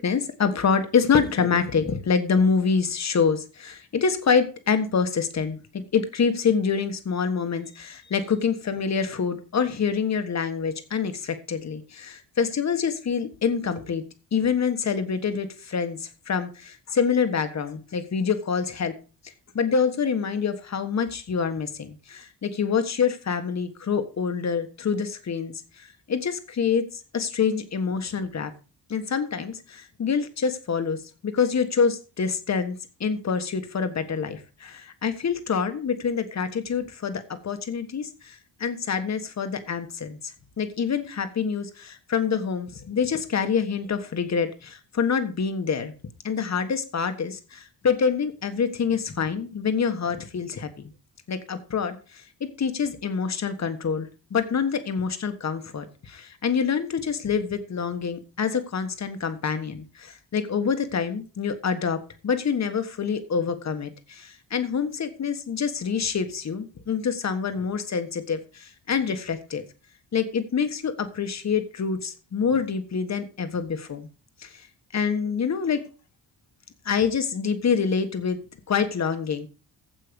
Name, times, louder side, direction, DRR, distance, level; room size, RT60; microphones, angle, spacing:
voice 1, 0.0-14.0 14.3-18.9 19.5-28.5 28.9-40.2 40.6-45.9 46.2-50.7 51.3-52.2 52.6-62.0 62.2-69.6 70.1-74.1 74.4-74.6 74.9-75.8 76.8-78.4 78.7-79.5, left 6 dB, 40° left, 9 dB, 1.5 m, -26 dB
15.5 x 5.5 x 5.2 m, 0.35 s
wide cardioid pair, 170°, 43 cm